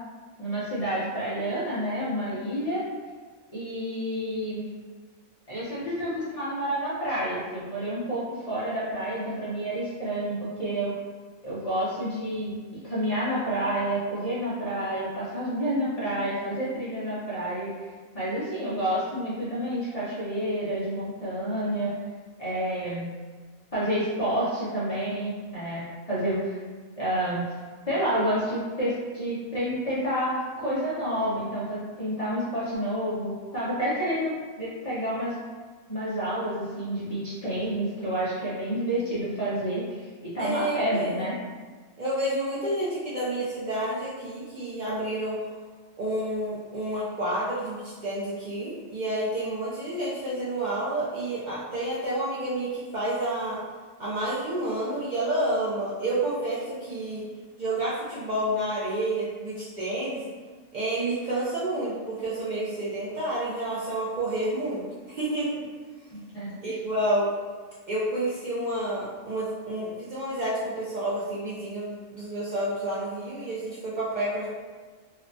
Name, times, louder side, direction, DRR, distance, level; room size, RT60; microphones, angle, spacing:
voice 1, 0.4-2.8 3.5-4.7 5.5-10.9 11.4-12.5 12.8-17.8 18.1-21.9 22.4-23.1 23.7-26.6 27.0-27.4 27.9-35.3 35.9-41.3 66.1-66.5, right 1 dB, 45° left, -11 dB, 0.5 m, -29 dB
voice 2, 40.4-41.2 42.0-45.4 46.0-53.6 54.0-57.2 57.6-60.2 60.7-65.7 66.6-67.3 67.9-74.5, right 1 dB, 80° right, -9 dB, 0.4 m, -29 dB
2.9 x 2.1 x 2.5 m, 1.5 s
omnidirectional pair, 1.4 m